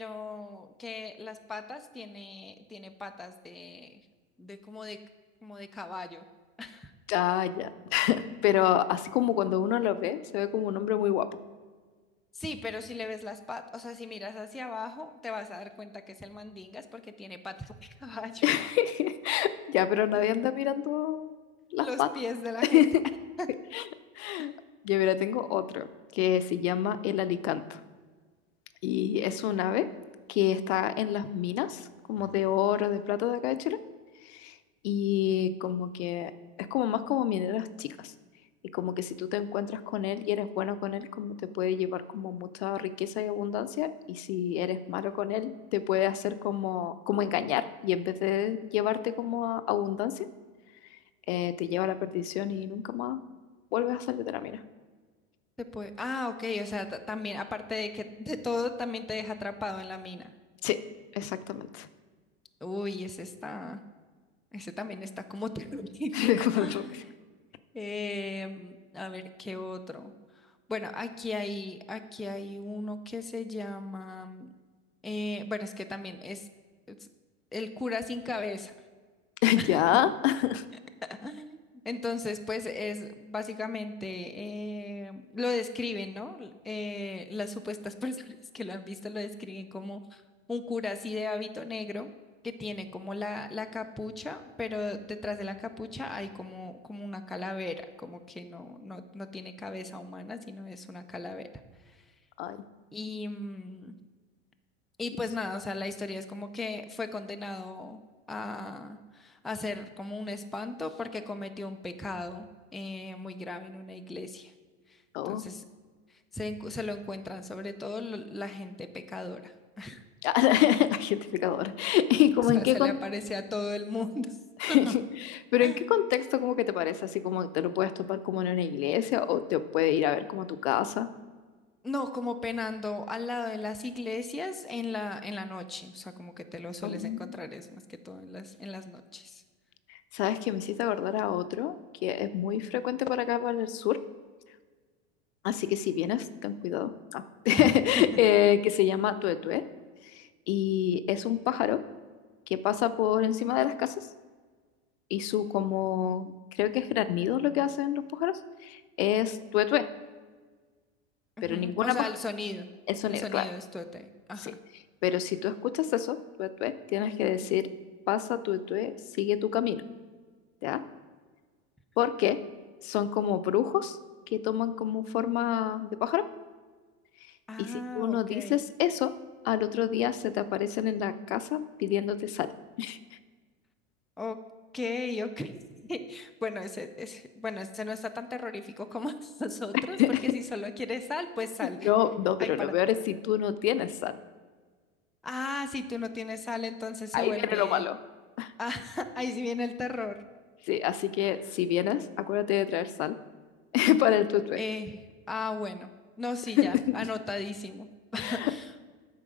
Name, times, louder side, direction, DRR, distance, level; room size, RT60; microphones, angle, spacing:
voice 1, 0.0-4.0 4.4-5.0 5.4-6.3 6.6-6.9 12.3-18.6 21.8-22.9 23.4-23.5 24.4-24.6 55.6-60.3 62.6-63.8 64.5-66.3 66.5-67.2 67.7-74.5 75.0-76.5 76.9-77.1 77.5-78.7 79.6-79.8 81.0-90.2 90.5-92.1 92.4-101.5 101.8-102.0 102.9-104.0 105.0-108.0 108.3-114.5 114.9-115.6 116.1-120.0 122.5-124.4 124.7-124.9 125.6-125.8 131.8-139.4 147.5-148.5 161.4-162.7 163.0-164.6 177.5-178.6 184.2-184.4 184.7-191.9 192.4-192.7 195.2-197.8 198.6-200.2 201.2-201.5 204.5-205.0 205.3-205.9 206.2-207.9 208.1-208.7, left 3 dB, ahead, 6 dB, 0.3 m, -36 dB
voice 2, 7.1-11.3 18.4-21.3 21.7-22.1 22.6-23.0 23.7-23.8 24.2-24.5 24.8-25.9 26.1-27.8 28.8-29.9 30.3-31.8 32.1-33.8 34.3-34.5 34.8-36.3 36.7-38.1 38.7-50.3 51.3-53.2 53.7-54.6 60.6-60.8 61.1-61.9 66.1-66.8 79.4-80.6 102.4-102.6 115.1-115.4 120.2-122.9 124.6-131.1 136.8-137.4 140.1-144.0 145.4-149.6 150.2-151.8 152.5-154.1 155.1-159.9 161.4-162.0 163.0-163.4 164.4-164.5 165.0-167.7 168.1-169.8 170.6-170.8 172.0-172.4 172.8-174.0 174.3-176.2 177.6-179.1 179.4-182.5 182.8-183.0 190.0-190.1 191.8-194.2 197.1-198.0 198.4-198.5 200.7-203.2 203.7-204.6 206.6-207.0 208.2-208.5, left 12 dB, 80° left, 13 dB, 0.6 m, -27 dB
8.6 x 4.5 x 6.1 m, 1.4 s
supercardioid pair, 120°, 32 cm